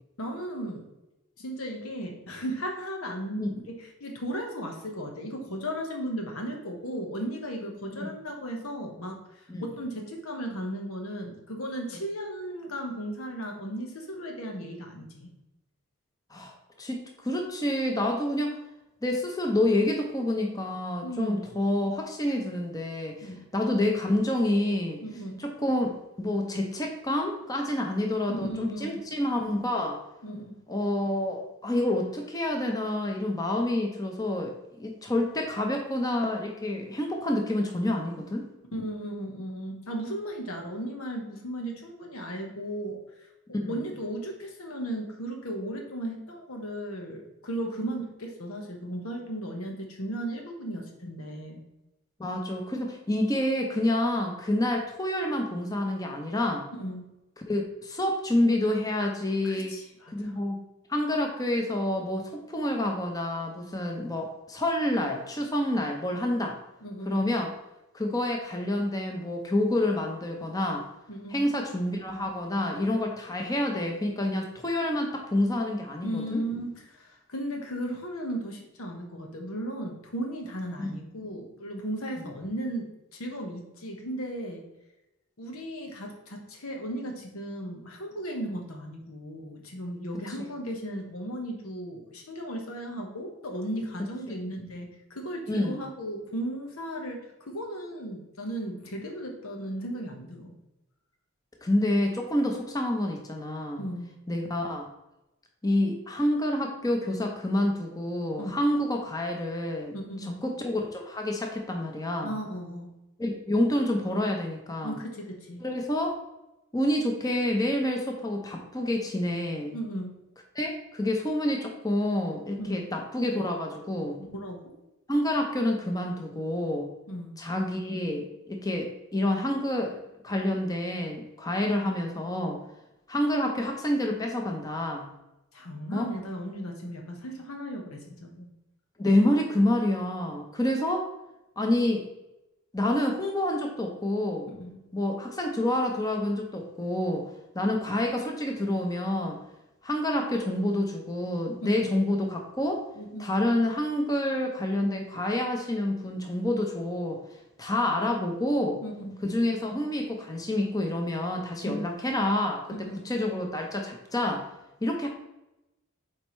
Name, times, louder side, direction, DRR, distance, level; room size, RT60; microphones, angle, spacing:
voice 1, 0.2-0.9 1.4-9.2 9.6-15.3 21.0-21.5 23.2-23.5 25.0-25.4 28.3-29.0 30.2-30.5 38.7-43.0 43.6-51.6 56.8-57.1 59.4-60.4 66.8-67.2 71.1-71.5 76.0-84.7 85.4-100.6 103.8-104.1 108.4-108.5 109.9-110.4 112.2-112.9 114.8-115.7 119.7-120.1 122.6-122.8 124.3-124.7 127.1-127.3 135.5-138.5 144.5-144.8 151.6-151.9 152.9-153.3 158.8-159.2 161.6-161.9 162.7-163.1, right 1 dB, 85° left, 2 dB, 1.3 m, -36 dB
voice 2, 16.8-18.6 19.0-25.0 25.4-25.9 26.2-30.0 30.7-34.5 34.8-38.5 43.5-43.9 52.2-56.7 57.5-59.7 60.1-60.6 60.9-66.6 67.1-67.5 67.9-70.8 71.3-76.4 80.8-81.0 94.3-94.5 95.5-95.9 101.6-103.9 104.3-104.9 105.6-110.0 110.2-112.3 113.2-115.0 115.6-116.1 116.7-119.8 120.5-124.2 125.1-126.9 127.4-130.0 130.2-132.6 133.1-135.1 135.9-136.1 139.0-141.1 141.6-142.0 142.7-144.5 144.9-147.3 147.5-149.4 149.8-152.8 153.2-157.2 157.6-158.8 159.2-162.6 163.0-164.5 164.8-165.1, left 1 dB, 15° left, 2 dB, 0.8 m, -28 dB
7.6 x 4.5 x 3.1 m, 0.93 s
head